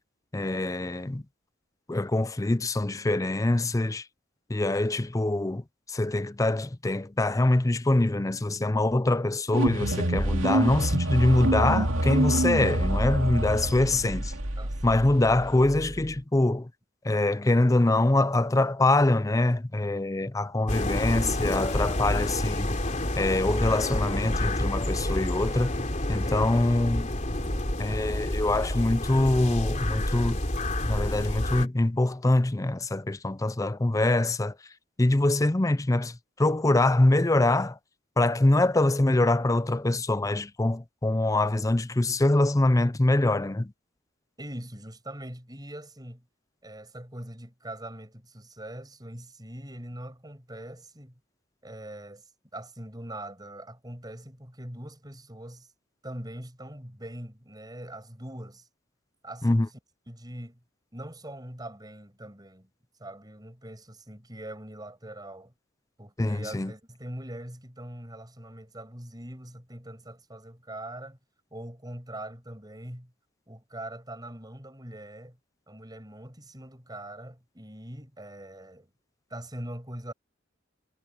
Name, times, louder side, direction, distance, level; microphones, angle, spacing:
voice 1, 0.3-1.2 1.9-4.1 4.5-14.3 14.8-16.7 17.0-22.8 23.2-25.8 26.1-27.1 27.8-30.4 30.8-34.6 35.0-37.8 38.2-43.7 59.4-59.7 66.2-66.7, left 2 dB, 15° left, 0.5 m, -24 dB
sound 1, 9.5-16.2, right 1 dB, 80° right, 2.6 m, -27 dB
voice 2, 14.6-15.3 44.4-46.2 46.6-51.2 51.6-52.2 52.5-55.7 56.0-58.7 59.2-59.7 60.1-60.6 60.9-62.7 63.0-65.5 66.0-71.2 71.5-73.1 73.5-75.4 75.7-78.9 79.3-80.1, right 1 dB, 20° right, 7.6 m, -42 dB
sound 2, 20.7-31.7, left 1 dB, 40° left, 3.4 m, -29 dB
head